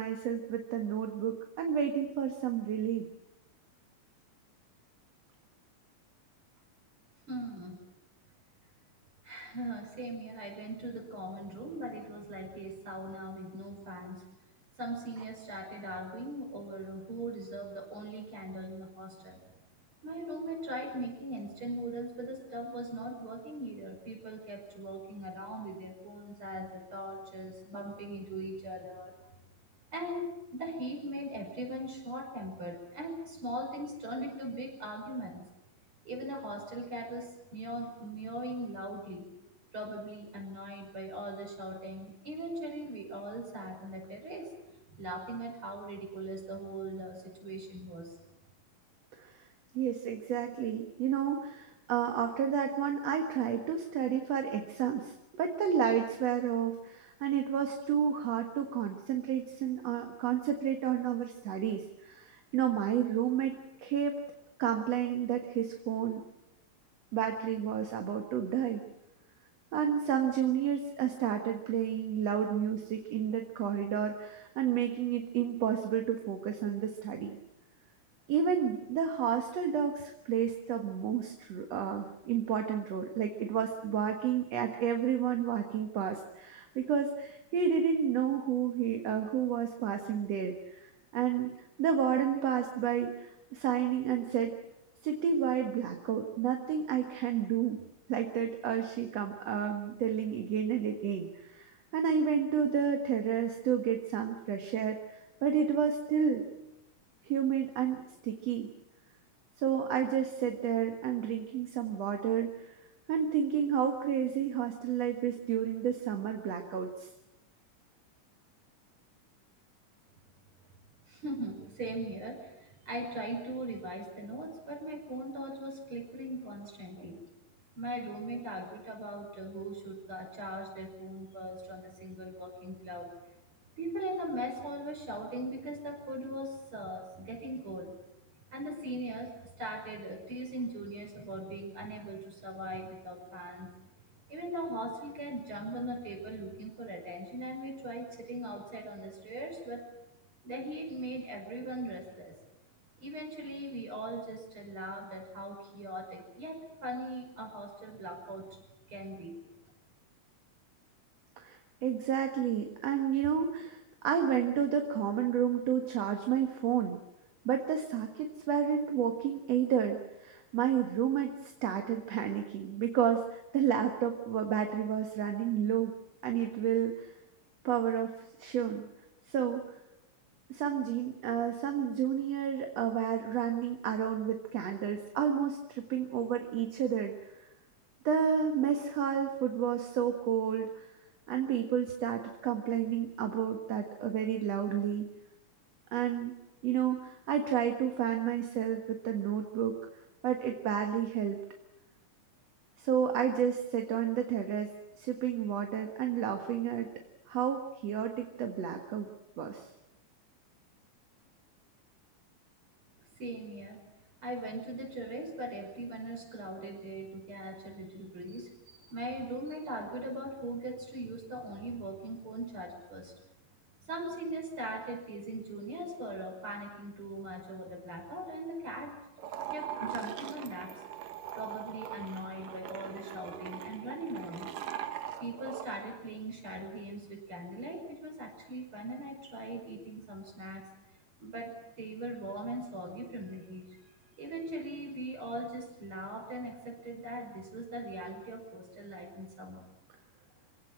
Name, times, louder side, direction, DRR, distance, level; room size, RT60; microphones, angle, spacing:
voice 1, 0.0-3.1 49.2-49.5 49.7-64.2 64.6-66.2 67.1-68.8 69.7-77.3 78.3-91.5 91.8-94.5 95.0-97.8 98.1-106.5 107.2-108.7 109.6-112.7 113.1-117.1 161.4-167.0 167.5-175.9 176.2-177.1 177.6-178.1 178.4-178.8 179.3-179.8 180.5-187.1 188.0-190.9 191.3-195.1 195.9-196.3 196.6-199.8 200.2-201.4 202.8-204.7 205.0-206.9 207.3-209.1 209.4-209.7, right 8 dB, 55° right, 5 dB, 2.4 m, -31 dB
voice 2, 7.3-7.8 9.2-14.2 14.8-19.4 20.0-29.1 29.9-35.4 36.0-39.3 39.7-44.5 44.9-48.2 121.1-127.2 127.7-133.1 133.8-137.9 138.5-139.3 139.6-143.7 144.3-149.8 150.4-152.3 153.0-158.6 158.9-159.4 213.2-213.8 214.2-223.1 223.8-229.0 229.5-230.7 231.4-234.5 235.2-240.7 241.2-241.5 241.8-243.8 244.2-249.7, right 1 dB, 40° right, 3 dB, 6.4 m, -40 dB
Glass Drag, 229.2-235.7, right 10 dB, 85° right, 2.8 m, -41 dB
26.0 x 17.5 x 8.9 m, 0.93 s
omnidirectional pair, 3.7 m